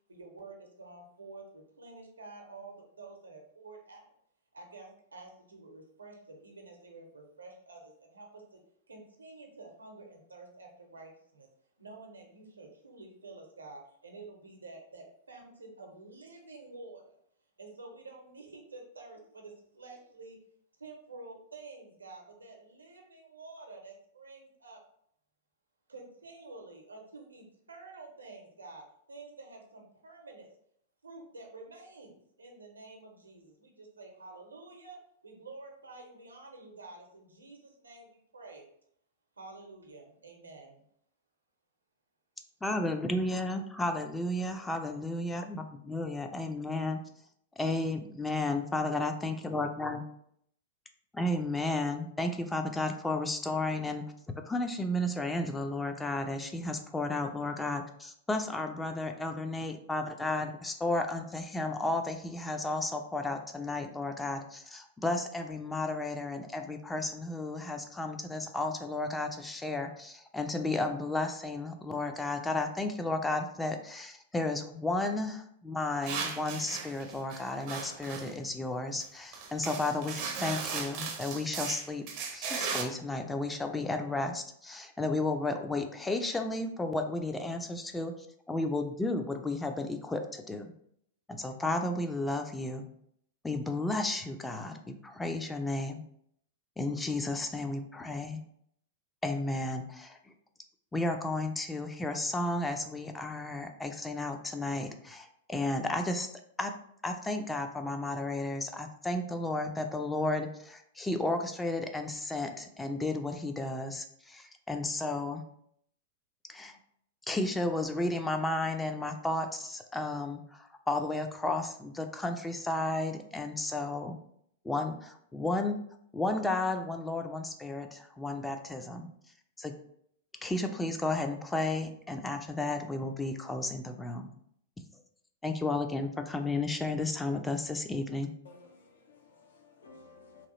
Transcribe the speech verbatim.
for your word that's gone forth. Replenish, God, all of those that have poured out. I guess ask that you would refresh them, even as they have refreshed others, and help us to continue to hunger and thirst after righteousness, knowing that you shall truly fill us, God, and it'll be that, that fountain of living water. And so we don't need to thirst for this fleshly, temporal things, God, but that living water that springs up continually unto eternal things, God, things that have some permanence, fruit that remains in the name of Jesus. We just say hallelujah. We glorify you. We honor you, God. It's in Jesus' name we pray. Hallelujah. Amen. Hallelujah, hallelujah, hallelujah, hallelujah. Amen. Amen. Father God, I thank you, Lord God. Amen. Thank you, Father God, for restoring and replenishing Minister Angela, Lord God, as she has poured out, Lord God. Bless our brother, Elder Nate, Father God. Restore unto him all that he has also poured out tonight, Lord God. Bless every moderator and every person who has come to this altar, Lord God, to share and to be a blessing, Lord God. God, I thank you, Lord God, that there is one mind, one spirit, Lord God, and that spirit is yours. And so, Father, we thank you that we shall sleep peacefully tonight, that we shall be at rest, and that we will wa- wait patiently for what we need answers to, and we will do what we have been equipped to do. And so, Father, we love you. We bless you, God. We praise your name. In Jesus' name we pray. Amen. We are going to hear a song as we are exiting out tonight. And I just, I, I thank God for my moderators. I thank the Lord that the Lord, he orchestrated and sent and did what he does. And so Keisha was reading my mind and my thoughts, um, all the way across the countryside. And so one, one, one God, one Lord, one Spirit, one baptism. So Keisha, please go ahead and play. And after that, we will be closing the room. Thank you all again for coming in and sharing this time with us this evening.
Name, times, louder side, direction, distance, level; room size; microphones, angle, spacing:
voice 1, 0.1-4.1 4.5-8.6 8.9-11.5 11.8-17.2 17.6-20.4 20.8-24.8 25.9-30.5 31.0-35.0 35.2-38.7 39.4-40.8, right 3 dB, 85° right, 0.6 m, -49 dB
voice 2, 42.6-47.0 47.6-50.0 51.1-54.0 54.5-82.0 82.3-88.1 88.5-90.7 91.3-92.9 93.4-96.0 96.8-98.4 99.2-100.2 100.9-106.3 106.6-106.7 107.0-115.4 116.5-116.8 117.3-124.2 124.6-125.8 126.1-129.1 129.6-129.7 130.4-134.3 135.4-138.3, left 2 dB, 10° left, 0.4 m, -33 dB
Scotch Tape, 76.0-78.3 79.0-79.1 79.3-82.8, right 5 dB, 45° right, 0.5 m, -37 dB
voice 3, 138.5-140.5, left 3 dB, 70° left, 0.5 m, -55 dB
2.9 x 2.3 x 2.9 m
figure-of-eight pair, 100°, 0 cm